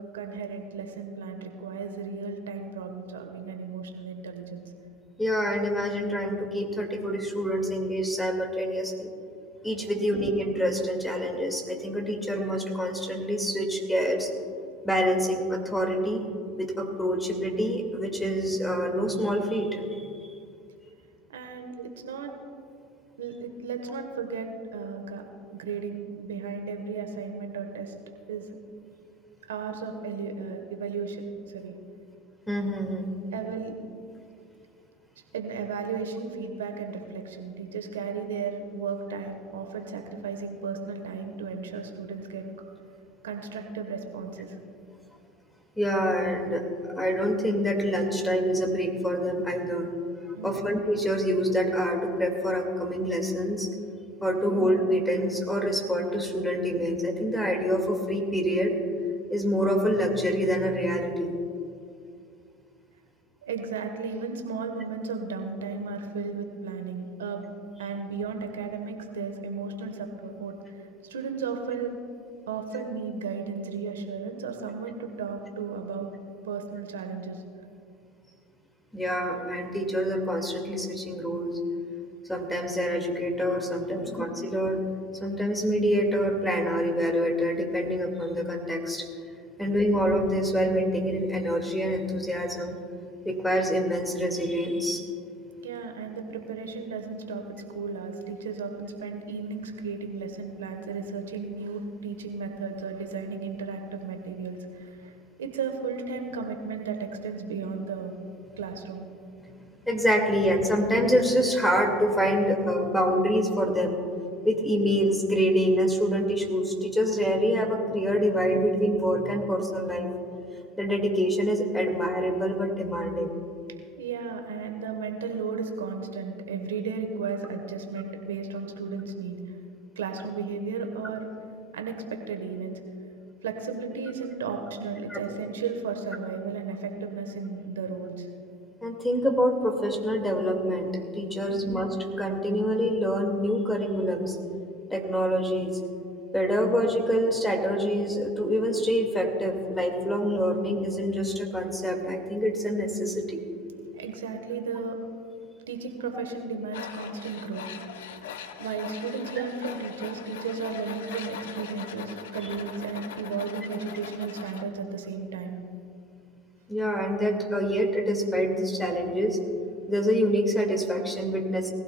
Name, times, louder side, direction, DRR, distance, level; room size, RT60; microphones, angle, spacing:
voice 1, 0.1-4.6 9.9-10.2 21.3-22.3 23.2-25.2 25.5-27.9 28.3-28.4 29.5-31.2 31.5-31.7 33.3-33.7 35.3-42.5 43.2-44.5 50.3-50.7 54.4-54.6 63.4-67.4 67.8-72.0 72.5-76.1 76.4-77.4 83.8-84.2 95.6-97.4 97.7-105.1 105.4-108.1 108.6-109.1 124.0-129.4 130.0-131.2 131.7-132.8 133.4-138.3 141.4-141.7 153.9-155.0 155.7-157.6 158.6-165.6, right 5 dB, 90° right, 4 dB, 1.3 m, -34 dB
voice 2, 5.2-9.1 9.6-14.3 14.8-16.2 16.6-20.0 32.5-33.1 45.8-49.9 50.4-53.7 54.2-58.8 59.3-61.4 78.9-81.6 82.3-84.8 85.2-89.1 89.6-92.7 93.2-95.0 109.9-114.0 114.4-120.1 120.8-123.4 135.1-135.2 138.8-141.9 142.2-144.4 144.9-145.8 146.3-153.4 166.7-169.4 169.9-171.7, equal, 5° left, 2 dB, 2.2 m, -26 dB
Tools, 156.7-164.7, left 7 dB, 85° left, 0.7 m, -41 dB
21.0 x 15.5 x 2.3 m, 2.4 s
hypercardioid pair, 90°, 0 cm